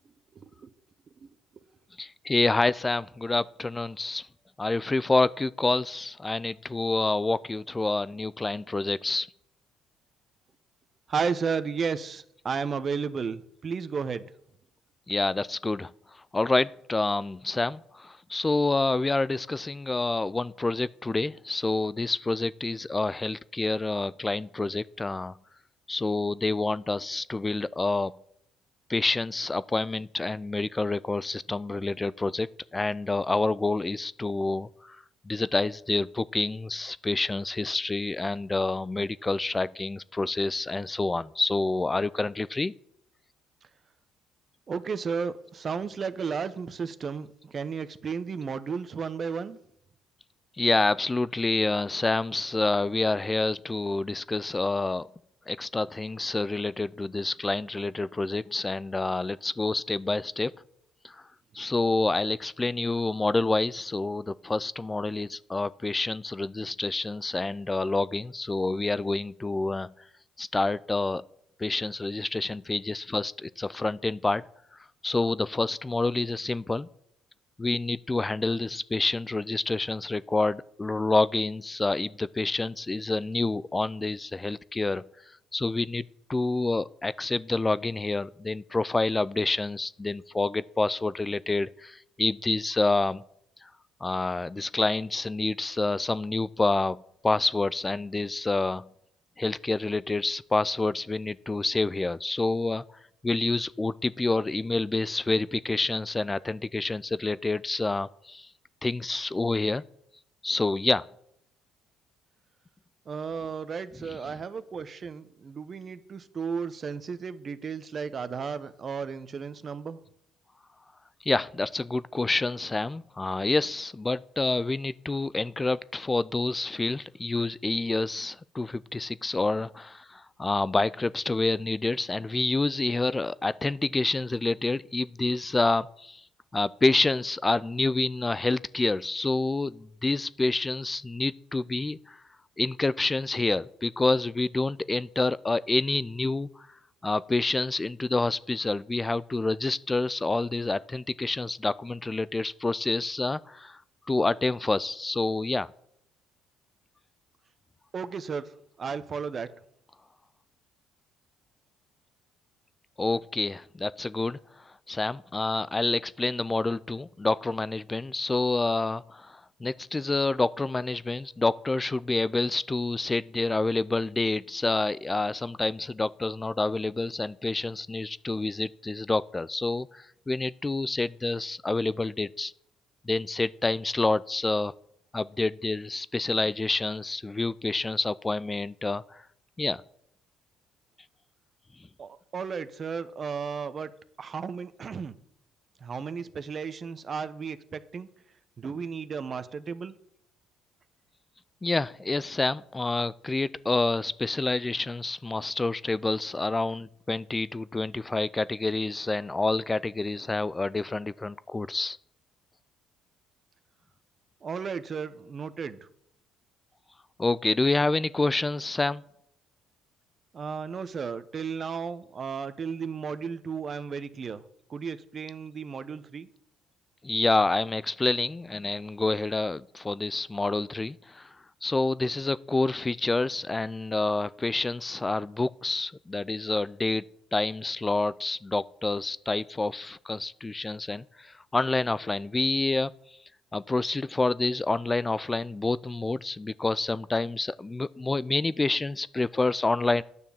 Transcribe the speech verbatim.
Hey, hi Sam. Good afternoons. Are you free for a quick calls? I need to uh, walk you through our new client projects. Hi, sir. Yes, I am available. Please go ahead. Yeah, that's good. All right, um, Sam. So uh, we are discussing uh, one project today. So this project is a healthcare uh, client project. Uh, so they want us to build a patient's appointment and medical record system related project, and uh, our goal is to digitize their bookings, patients history, and uh, medical trackings process and so on. So are you currently free? Okay, sir. Sounds like a large m- system. Can you explain the modules one by one? Yeah, absolutely, uh, Sam's. Uh, we are here to discuss uh, extra things uh, related to this client-related projects, and uh, let's go step by step. So I'll explain you model wise. So the first model is uh, patients registrations and uh, login. So we are going to uh, start uh, patients registration pages first. It's a front end part. So the first model is a simple. We need to handle this patient registrations record logins uh, if the patient is uh, new on this healthcare, so we need to uh, accept the login here, then profile updations, then forget password related if this um, uh, this clients needs uh, some new pa- passwords, and this uh, healthcare related passwords we need to save here. So uh, we'll use O T P or email based verifications and authentications related uh, things over here. So yeah. Uh, right, sir. I have a question. Do we need to store sensitive details like Aadhaar or insurance number? Yeah, that's a good question, Sam. Uh, yes, but uh, we need to encrypt for those fields. Use A E S two fifty-six or uh, bicrypt where needed, and we use here uh, authentications related if these uh, uh, patients are new in uh, healthcare. So these patients need to be encryptions here because we don't enter uh, any new uh, patients into the hospital. We have to register all these authentications document related process uh, to attempt first. So yeah. Okay, sir. I'll follow that. Okay, that's a good, Sam. Uh, I'll explain the model to doctor management. So uh, next is a doctor management. Doctor should be able to set their available dates. Uh, uh, sometimes the doctors not available and patients needs to visit this doctor. So we need to set this available dates. Then set time slots. Uh, update their specializations. View patients appointment. Uh, yeah. A- All right, sir. Uh, but how many how many specializations are we expecting? Do we need a master table? Yeah, yes, Sam. Uh, create a specializations master tables around twenty to twenty-five categories, and all categories have a different different codes. All right, sir. Noted. Okay, do you have any questions, Sam? Uh, no, sir. Till now, uh, till the module two, I am very clear. Could you explain the module three? Yeah, I'm explaining, and then go ahead uh, for this model three. So this is a core features, and uh, patients are books, that is a date, time slots, doctors, type of constitutions, and online offline. We uh, uh, proceed for this online offline both modes because sometimes m- mo- many patients prefers online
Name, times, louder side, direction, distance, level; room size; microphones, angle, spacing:
voice 1, 0.3-0.7 1.2-1.3 11.1-14.3 44.7-49.6 113.1-120.0 157.9-158.5 158.8-159.5 192.0-193.9 194.2-195.2 195.8-198.1 198.6-199.9 214.4-215.8 220.3-224.4 224.7-226.3, right 6 dB, 45° right, 0.9 m, -33 dB
voice 2, 2.0-4.3 4.6-9.3 15.1-25.4 25.9-28.1 28.9-32.5 32.7-35.0 35.3-42.7 50.6-55.1 55.5-60.5 61.0-61.2 61.5-69.9 70.4-71.2 71.6-74.4 75.0-76.9 77.6-85.0 85.5-86.0 86.3-93.2 93.6-93.7 94.0-98.8 99.4-102.8 103.2-108.5 108.8-109.8 110.4-111.0 114.0-114.2 121.2-136.2 136.5-142.2 142.6-146.7 147.0-153.8 154.1-155.7 163.0-182.5 183.1-184.7 185.1-189.2 189.6-189.8 201.6-212.0 217.2-219.0 227.0-231.4 231.6-237.0 237.3-243.2 243.5-250.0, left 3 dB, 20° left, 0.3 m, -28 dB
9.7 x 7.0 x 7.0 m
hypercardioid pair, 60°, 0 cm